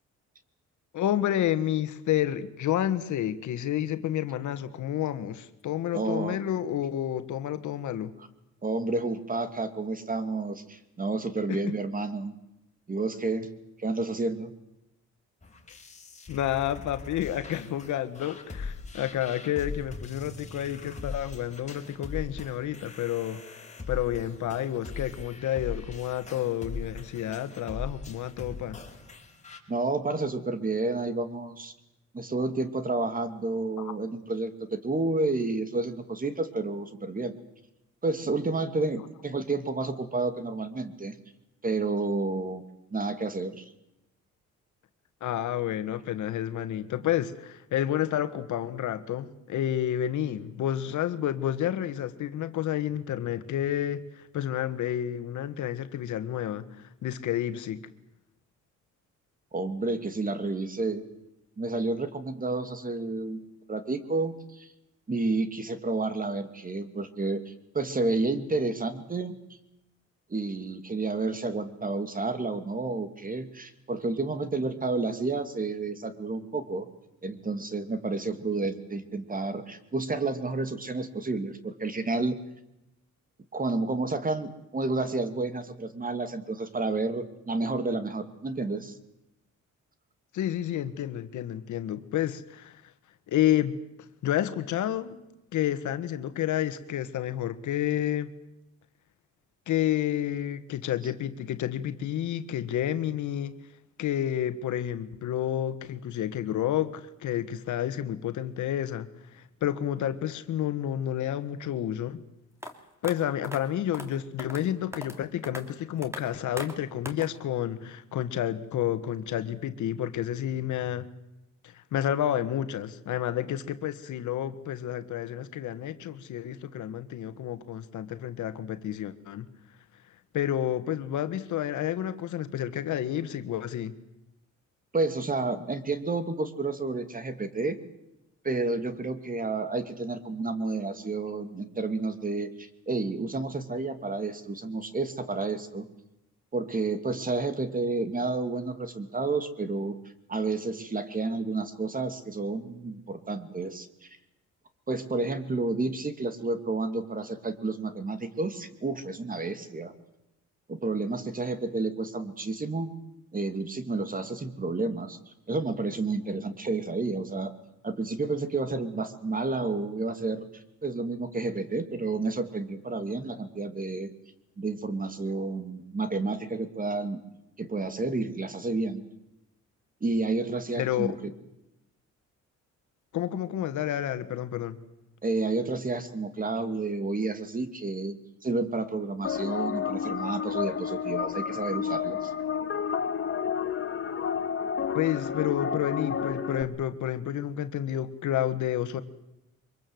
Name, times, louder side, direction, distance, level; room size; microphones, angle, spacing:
voice 1, 0.9-8.1 11.5-11.7 16.3-28.8 33.8-33.9 45.2-57.8 90.3-92.8 93.3-93.8 94.2-95.1 95.5-98.3 99.7-103.5 104.0-112.2 113.0-121.1 121.6-129.5 130.3-133.9 180.7-181.2 183.1-184.8 194.9-199.0, left 11 dB, 75° left, 1.7 m, -30 dB
voice 2, 5.9-6.4 8.6-12.3 12.9-13.5 13.8-14.5 29.7-31.7 32.1-37.4 38.0-41.2 41.6-42.6 42.9-43.7 59.5-61.0 61.6-64.7 65.1-69.3 70.3-76.9 77.2-82.4 83.5-89.0 134.9-137.8 138.4-145.9 146.5-150.0 150.3-153.9 154.9-159.9 160.7-162.9 163.3-165.2 165.5-167.5 167.8-170.5 170.8-174.1 174.6-177.2 177.6-179.1 180.0-181.3 185.2-188.1 188.4-192.3, right 3 dB, 30° right, 2.6 m, -30 dB
sound 1, 15.4-29.6, left 4 dB, 25° left, 5.9 m, -41 dB
sound 2, 112.6-112.7 113.0-113.1 113.4-113.6 113.9-114.1 114.4-114.6 114.9-115.2 115.4-115.6 116.0-116.2 116.6-116.7 117.0-117.3, equal, 10° right, 3.1 m, -38 dB
sound 3, 189.2-196.6, left 7 dB, 45° left, 1.6 m, -30 dB
24.5 x 22.5 x 8.0 m
cardioid pair, 90°, 30 cm